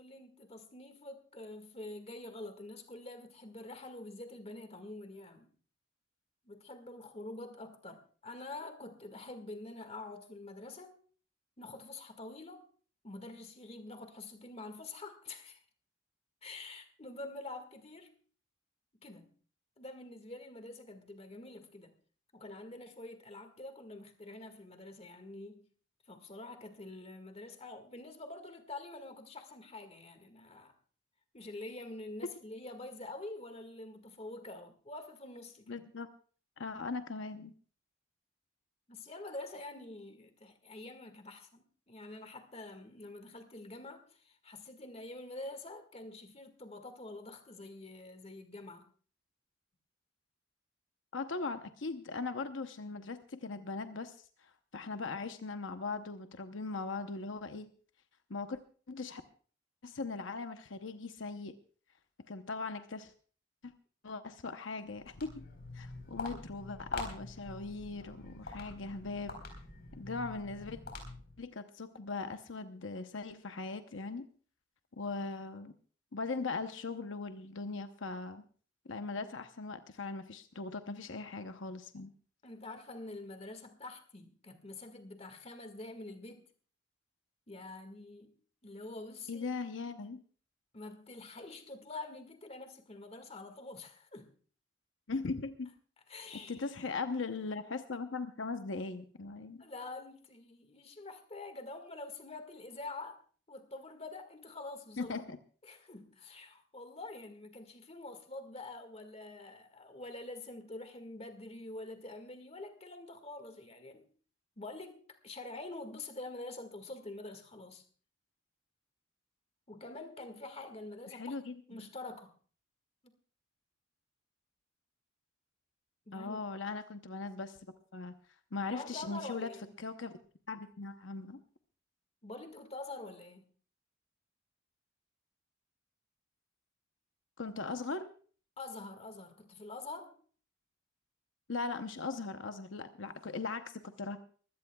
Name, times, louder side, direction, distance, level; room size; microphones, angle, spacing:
voice 1, 0.0-5.5 6.4-11.0 11.6-12.7 13.0-15.6 16.4-18.1 19.0-19.3 19.8-21.9 22.3-25.7 26.1-30.7 31.3-35.8 38.9-48.8 66.3-66.4 82.4-86.4 87.5-88.3 88.6-89.5 90.7-94.4 96.1-96.7 99.6-103.2 103.5-105.1 105.6-114.1 114.6-117.8 119.7-121.4 121.7-122.3 123.0-123.1 126.1-126.4 128.7-129.6 132.2-133.5 138.6-140.2, left 2 dB, 30° left, 1.8 m, -46 dB
voice 2, 35.7-36.1 36.6-37.5 51.1-57.7 58.3-58.6 58.9-59.2 59.8-61.6 62.3-63.1 63.6-63.7 64.0-65.4 65.7-69.3 69.9-70.8 71.4-74.3 75.0-75.7 76.1-78.4 78.8-82.1 89.3-90.2 95.1-95.7 96.3-99.6 105.0-105.4 121.1-121.9 126.1-127.6 127.9-128.1 128.5-129.5 129.8-130.2 130.5-131.4 137.4-138.1 141.5-144.2, left 4 dB, 75° left, 0.9 m, -39 dB
Walk footsteps, 64.9-71.4, left 3 dB, 55° left, 4.4 m, -45 dB
23.5 x 16.5 x 2.3 m
head